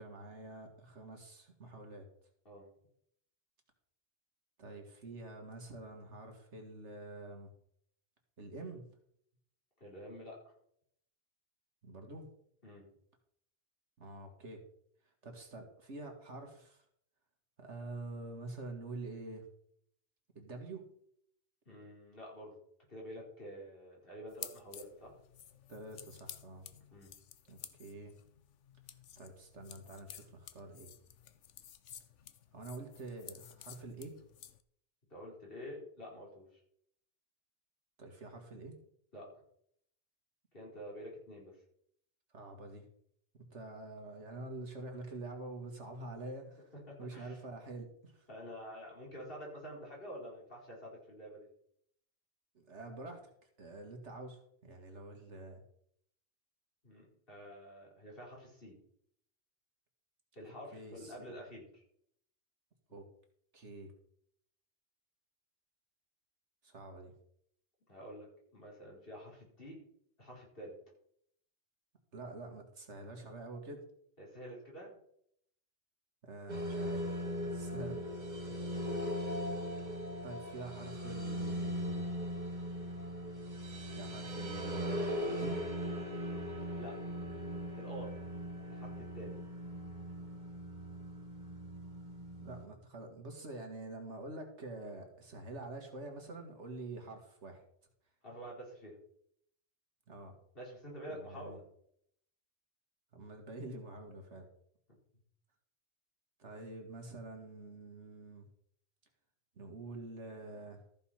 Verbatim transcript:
معايا خمس محاولات. اه. طيب فيها مثلا حرف ال الام؟ الام لا. برضو؟ مم. اه اوكي. طب استنى، فيها حرف آه مثلا نقول ايه، الدبليو؟ مم. لا برضه انت كده بقالك آه، تقريبا ثلاث محاولات صح؟ ثلاثة صح اه. مم. اوكي. طيب استنى تعالى نشوف نختار ايه. هو انا قلت حرف الايه؟ انت قلت ليه؟ لا ما قلتوش. طيب فيها حرف الايه؟ لا كده انت بقالك اتنين بس. صعبة دي. انت يعني انا اللي شارح لك اللعبة وبتصعبها عليا، مش عارف احل. انا ممكن اساعدك مثلا بحاجه ولا ما ينفعش اساعدك في اللعبه دي؟ آه، براحتك، آه، اللي انت عاوزه يعني لو ال... مم. آه هي فيها حرف السي، الحرف اوكي اللي قبل سي. الاخير. اوكي. صعبة دي. هقول لك مثلا فيها حرف التي، الحرف الثالث. لا لا ما تسهلاش عليا قوي كده. هي سهلت كده. آه مش عارف. استنى. طيب فيها حرف ال فيها حرف ال لا الار، الحرف الثالث. لا ما تخل... بص يعني لما اقول لك آه، سهلها عليا شوية، مثلا قول لي حرف واحد. حرف واحد بس فيها. اه. ماشي بس انت بقالك آه، محاوله. اما تبين لي محاولة فعلا. طيب مثلا نقول آه،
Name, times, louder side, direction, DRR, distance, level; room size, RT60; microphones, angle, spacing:
voice 1, 0.0-2.1 4.6-7.5 8.4-8.8 11.8-12.3 14.0-14.6 15.2-16.9 17.6-19.4 20.4-20.9 25.7-26.7 27.5-28.1 29.2-30.9 32.5-34.1 38.0-38.7 42.3-42.8 43.5-46.7 47.0-48.3 52.5-53.2 53.6-55.6 60.7-61.4 62.9-63.1 63.5-63.9 66.6-67.1 72.1-73.8 76.2-77.2 77.5-78.1 80.2-82.1 83.9-85.7 92.4-97.6 100.1-100.3 101.2-101.6 103.1-104.5 106.4-108.5 109.6-110.8, right 2 dB, 75° right, 3 dB, 2.2 m, -47 dB
voice 2, 9.8-10.4 12.6-12.9 21.7-22.6 22.9-25.2 26.9-27.1 35.1-36.6 39.1-39.3 40.5-41.6 46.9-47.4 48.3-51.5 56.8-58.7 60.3-61.8 67.9-69.8 70.2-70.7 74.2-75.0 78.5-78.6 78.9-79.1 86.8-87.0 87.8-88.1 88.7-89.4 98.2-98.9 100.5-101.6, equal, 50° left, -3 dB, 4.6 m, -48 dB
Knitting with Metal Needles, 24.3-34.6, left 10 dB, 90° left, 1.1 m, -52 dB
sound 1, 76.5-92.6, equal, 40° right, 1.7 m, -39 dB
14.0 x 5.6 x 5.8 m, 0.68 s
omnidirectional pair, 1.2 m